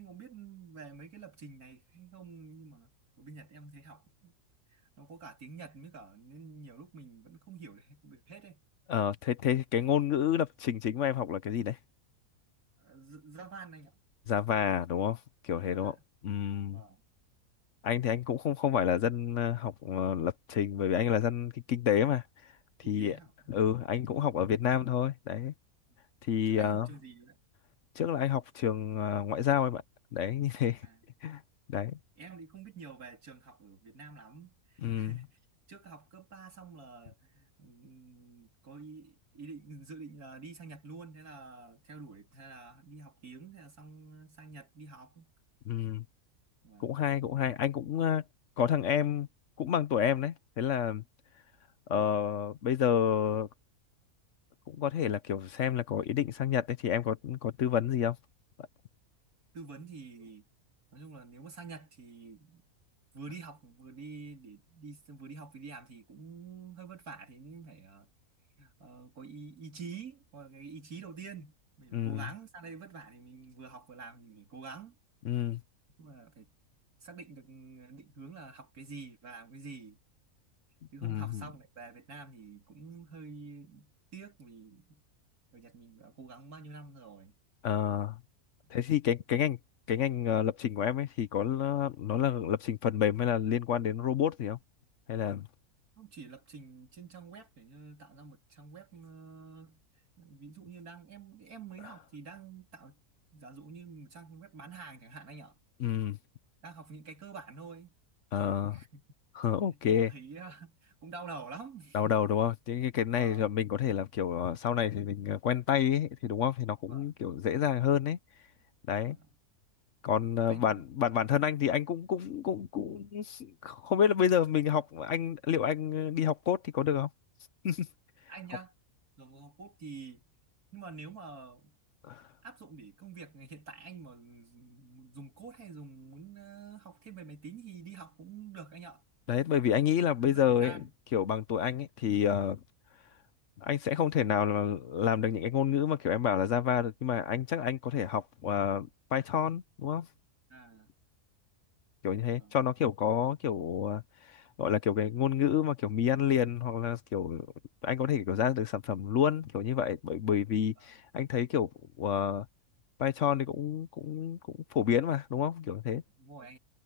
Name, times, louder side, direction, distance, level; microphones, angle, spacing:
voice 1, 0.0-2.9 3.2-4.3 4.7-8.6 12.8-14.0 15.6-16.0 16.7-17.0 22.8-23.4 26.5-27.4 30.8-31.0 32.2-35.4 35.7-45.3 46.6-47.0 52.0-52.2 59.5-60.5 60.9-62.6 63.1-68.1 68.6-75.0 76.0-76.5 77.0-80.0 80.9-85.0 85.5-87.3 88.6-88.8 96.0-99.8 100.2-103.0 103.3-105.6 106.6-108.0 108.7-109.0 109.7-112.2 113.1-113.4 116.9-117.1 119.0-119.3 120.5-120.8 128.3-128.7 129.2-130.2 130.7-131.8 132.4-139.0 140.2-140.9 150.5-150.9 152.3-152.6 160.8-160.9 166.2-166.6, right 4 dB, 85° right, 3.5 m, -48 dB
voice 2, 8.9-11.8 14.3-15.2 15.4-16.0 16.2-16.8 17.8-22.2 22.9-23.2 23.5-25.5 26.3-26.9 28.0-29.8 30.1-30.8 31.2-31.4 31.7-32.0 34.8-35.2 45.7-46.0 46.8-48.2 48.6-49.3 49.6-51.0 51.9-53.5 54.7-58.2 71.9-72.2 75.2-75.6 81.0-81.4 87.6-88.2 88.7-89.6 89.9-94.6 95.1-95.5 105.8-106.2 108.3-108.8 109.4-110.1 111.9-118.2 118.9-119.2 120.0-127.1 127.6-127.9 132.1-132.2 139.3-140.8 141.1-142.6 143.6-150.1 152.0-154.0 154.3-157.5 157.8-161.7 162.0-162.5 163.0-166.0, left 9 dB, 60° left, 1.0 m, -29 dB
omnidirectional pair, 1.5 m